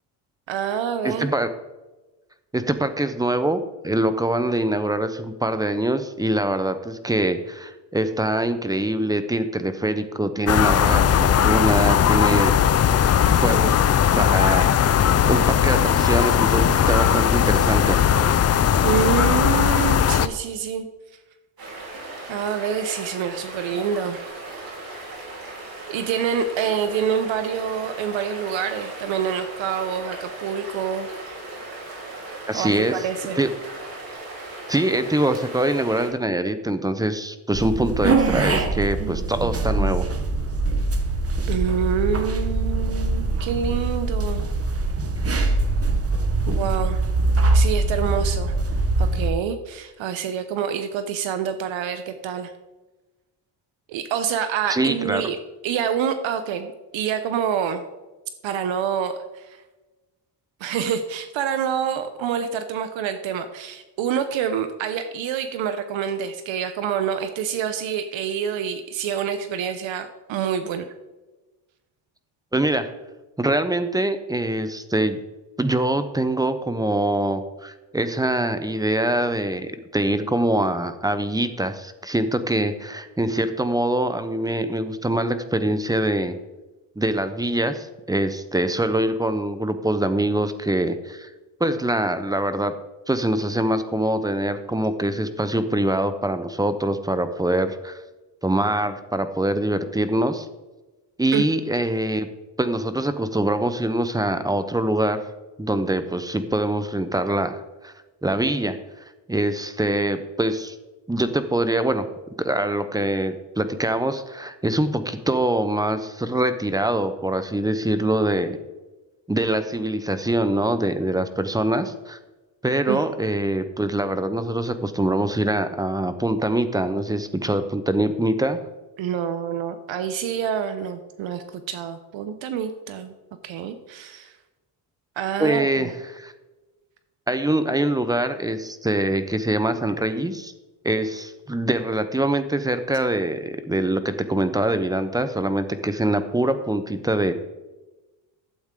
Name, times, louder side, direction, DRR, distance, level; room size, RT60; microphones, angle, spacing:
voice 1, 0.5-1.3 18.8-20.9 22.3-24.3 25.9-31.1 32.5-33.4 41.5-44.4 46.5-47.0 47.5-48.5 49.0-52.5 53.9-55.4 55.6-57.8 58.4-59.6 60.6-70.9 101.3-101.4 122.9-123.1 129.0-133.1 133.4-134.3 135.2-135.9, right 8 dB, 75° right, 10 dB, 0.9 m, -27 dB
voice 2, 1.0-1.5 2.5-12.6 13.4-13.8 14.1-14.6 15.3-18.0 32.5-33.0 33.4-33.5 34.7-40.1 54.7-55.2 72.5-72.9 73.4-75.2 75.6-86.4 87.0-91.3 91.6-92.7 93.1-98.0 98.4-100.5 101.2-102.3 102.6-105.2 105.6-107.9 108.2-108.8 109.3-110.7 111.1-112.0 112.4-118.6 119.3-122.2 122.6-128.6 135.4-136.3 137.3-140.5 140.8-147.3, right 1 dB, 10° right, 11 dB, 0.7 m, -24 dB
sound 1, 10.5-20.3, left 9 dB, 35° left, 0.5 m, -18 dB
sound 2, 21.6-36.1, right 2 dB, 50° right, 3.8 m, -37 dB
Allen Gardens Old Man Sneeze, 37.5-49.3, right 2 dB, 30° right, 1.1 m, -23 dB
12.0 x 8.0 x 3.7 m, 1.1 s
cardioid pair, 90°, 47 cm